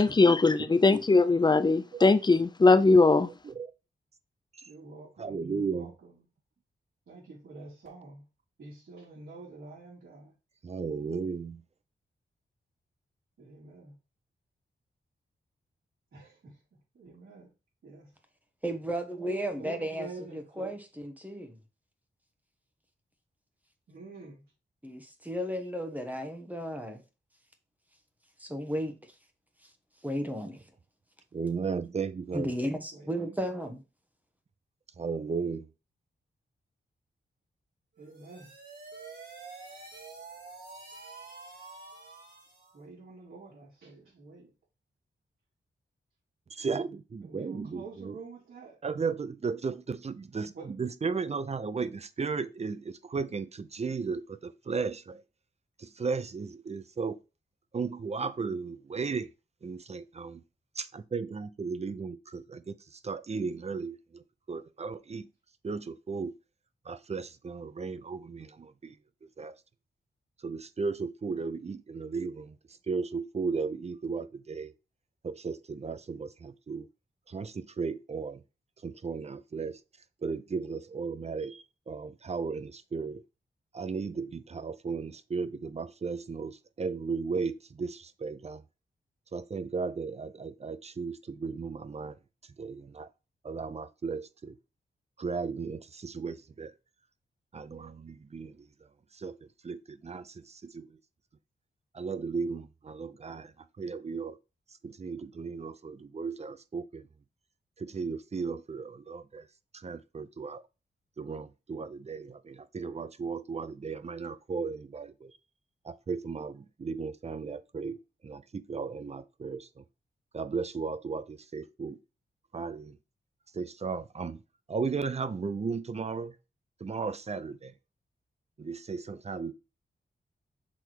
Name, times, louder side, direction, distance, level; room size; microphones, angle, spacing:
voice 1, 0.0-3.3, left 3 dB, 20° left, 0.5 m, -21 dB
voice 2, 3.1-3.7 4.5-4.7 5.2-5.9 10.6-11.6 31.3-32.5 35.0-35.7 46.5-48.2 48.8-55.2 55.8-57.2 57.7-59.3 59.6-60.4 60.8-64.2 64.5-65.3 65.6-66.3 66.9-69.0 69.4-69.5 70.4-72.6 72.9-74.7 75.2-76.9 77.3-78.4 78.8-79.8 80.2-83.2 83.7-88.6 89.3-92.2 92.6-93.1 93.4-94.5 95.2-96.7 97.5-98.7 99.1-99.4 99.6-101.0 101.9-104.4 104.8-107.1 107.8-109.5 109.7-110.6 111.2-115.3 115.8-118.0 118.2-119.8 120.3-122.0 122.5-123.0 123.5-124.4 124.7-126.3 126.8-127.7 128.6-129.5, right 5 dB, 35° right, 0.5 m, -35 dB
voice 3, 4.7-6.2 7.1-8.3 8.6-10.3 13.4-14.0 16.1-17.5 17.8-18.1 19.6-20.7 23.9-24.5 32.9-33.4 38.0-38.5 42.7-44.5 47.2-48.8 50.5-50.7, right 3 dB, 80° right, 4.0 m, -47 dB
voice 4, 18.6-21.6 24.8-27.0 28.4-29.2 29.6-29.7 30.0-30.7 32.3-33.8, equal, 10° right, 1.2 m, -34 dB
sound 1, 38.0-42.8, right 3 dB, 60° right, 3.4 m, -47 dB
6.2 x 3.4 x 4.6 m
wide cardioid pair, 110°, 19 cm